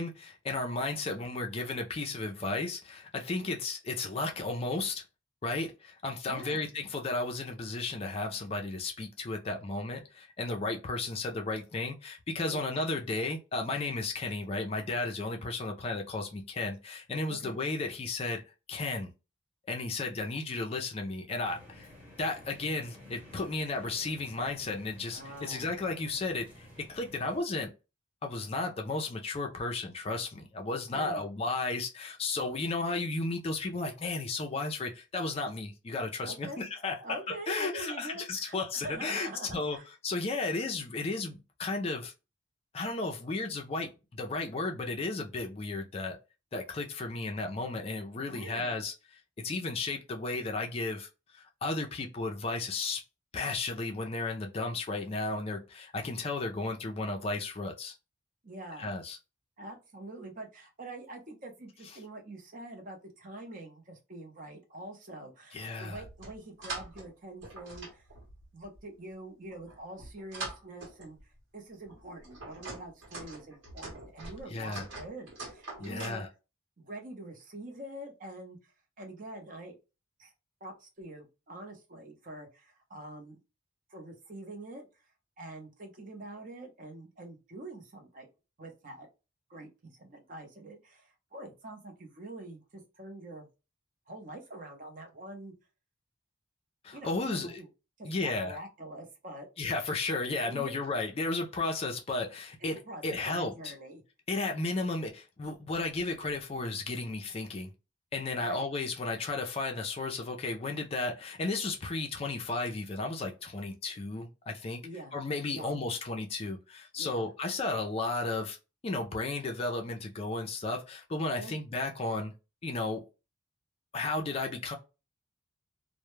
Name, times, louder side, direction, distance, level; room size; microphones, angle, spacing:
voice 1, 0.0-5.0 5.4-18.4 18.7-19.1 19.7-21.9 22.2-27.7 28.2-37.2 37.5-39.8 40.0-42.1 42.7-46.2 46.5-48.9 49.4-51.1 51.3-53.0 53.3-57.9 58.8-59.2 65.5-66.0 74.5-74.8 75.8-76.3 96.8-97.6 98.0-98.6 99.6-103.7 104.3-107.7 108.1-114.8 115.1-118.6 118.8-122.3 122.6-123.0 123.9-124.7, left 3 dB, 30° left, 0.4 m, -34 dB
voice 2, 6.2-6.7 12.5-12.7 17.3-17.6 23.3-23.4 25.1-25.7 30.9-31.2 36.2-36.6 37.0-38.6 38.8-39.9 48.2-48.8 58.4-58.9 59.6-68.1 68.5-71.2 71.5-76.2 76.8-78.7 79.0-79.7 80.2-80.3 80.6-83.4 83.9-84.9 85.4-88.3 88.6-89.1 89.5-93.5 94.1-95.5 96.9-97.7 98.0-99.5 100.4-101.0 102.6-104.0 108.4-108.7 114.8-115.2 115.5-115.9 117.0-117.3 121.4-121.6, right 1 dB, 40° right, 0.6 m, -45 dB
sound 1, 21.4-27.4, left 1 dB, 5° right, 0.9 m, -53 dB
sound 2, 65.9-67.1 67.4-68.8 69.5-71.2 71.9-76.2, right 2 dB, 65° right, 1.0 m, -44 dB
2.1 x 2.0 x 3.0 m
head